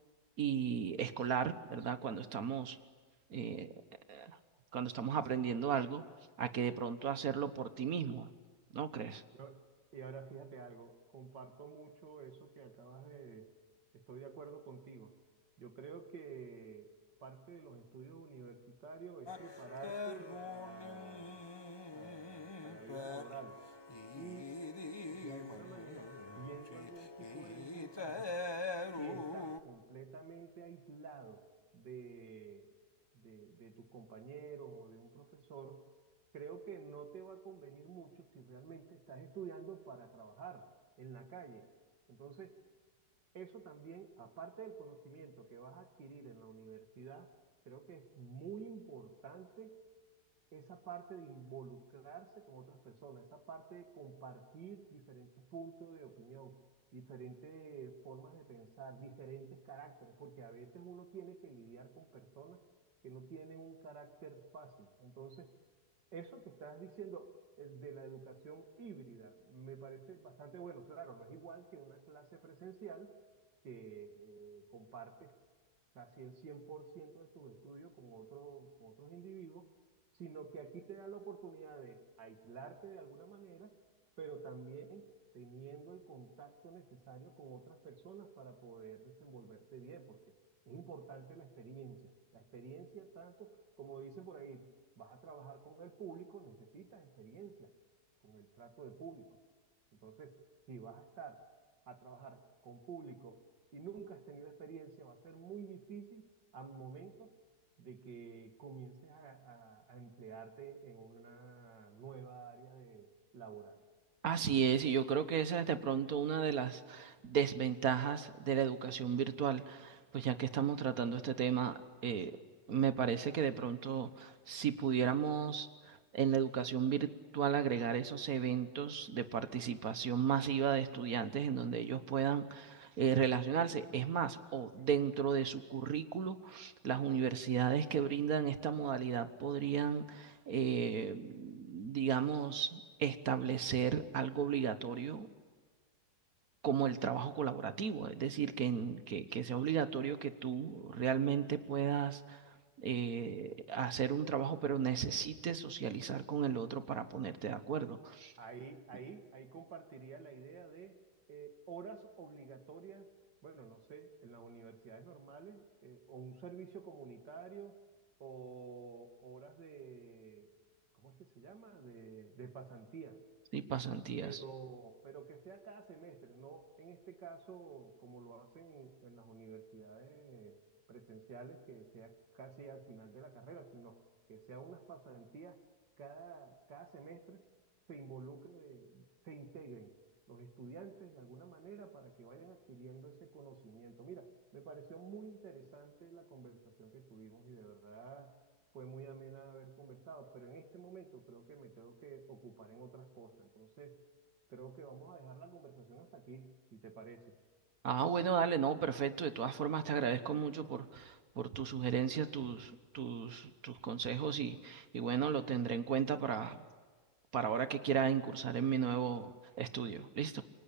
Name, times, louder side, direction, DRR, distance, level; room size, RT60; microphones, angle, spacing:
voice 1, 0.4-2.8 3.3-3.7 4.1-4.4 4.7-6.0 6.4-8.3 8.7-9.2 114.2-122.3 122.7-145.3 146.6-158.3 173.5-174.4 207.8-216.6 217.3-220.4, right 8 dB, 60° right, 11 dB, 1.6 m, -34 dB
voice 2, 9.3-9.6 9.9-13.5 13.9-15.2 15.6-21.4 21.9-23.6 24.2-24.5 25.1-28.4 29.0-31.4 31.7-32.7 33.1-35.9 36.3-40.7 41.0-41.7 42.1-42.6 43.3-47.3 47.7-49.8 50.5-56.6 56.9-62.6 63.0-65.5 66.1-73.2 73.6-75.3 75.9-79.7 80.1-83.8 84.2-85.1 85.3-90.3 90.7-97.7 98.2-99.4 99.9-101.4 101.9-103.4 103.7-107.3 107.8-113.8 158.4-161.0 161.3-163.1 163.4-167.8 168.2-170.6 170.9-173.2 174.2-180.6 180.9-184.0 184.3-185.6 186.0-187.4 187.9-189.9 190.3-198.4 198.7-204.0 204.5-207.4, right 6 dB, 85° right, 7 dB, 2.4 m, -51 dB
sound 1, 19.3-29.6, left 3 dB, 30° left, 0.5 m, -44 dB
28.0 x 24.5 x 8.5 m, 1.4 s
omnidirectional pair, 1.8 m